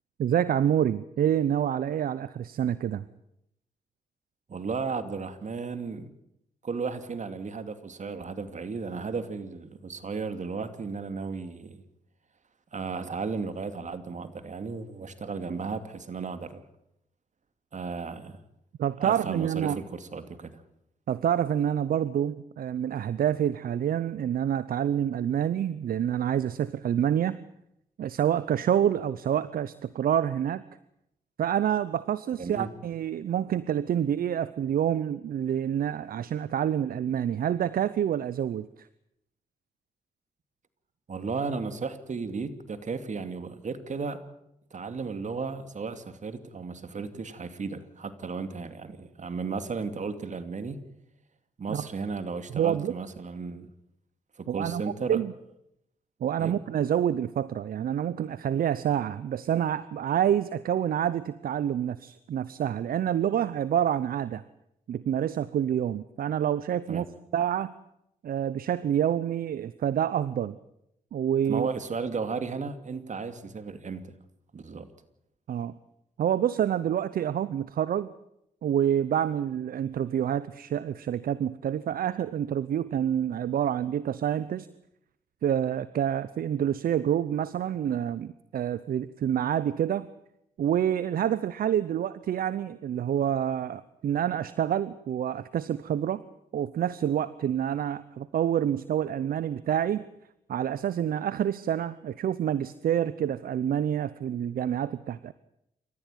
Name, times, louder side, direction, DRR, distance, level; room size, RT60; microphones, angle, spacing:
voice 1, 0.2-3.1 18.8-19.8 21.1-27.4 28.0-30.6 31.4-38.7 51.7-51.8 52.5-52.9 54.5-54.8 55.1-55.3 56.2-64.4 64.9-67.0 67.3-67.7 68.2-70.6 71.1-71.7 75.5-75.8 76.2-78.1 78.6-84.7 85.4-90.1 90.6-96.2 96.5-100.0 100.5-105.3, right 9 dB, 70° right, 17 dB, 0.8 m, -27 dB
voice 2, 4.5-6.1 6.6-11.8 12.7-16.6 17.7-18.4 19.0-20.6 32.4-32.7 41.1-44.2 44.7-50.8 51.6-53.7 54.4-55.2 56.4-56.5 66.9-67.1 71.4-74.1 74.5-74.9, right 4 dB, 50° right, 10 dB, 2.6 m, -34 dB
27.5 x 15.0 x 9.3 m, 0.80 s
supercardioid pair, 50°, 15 cm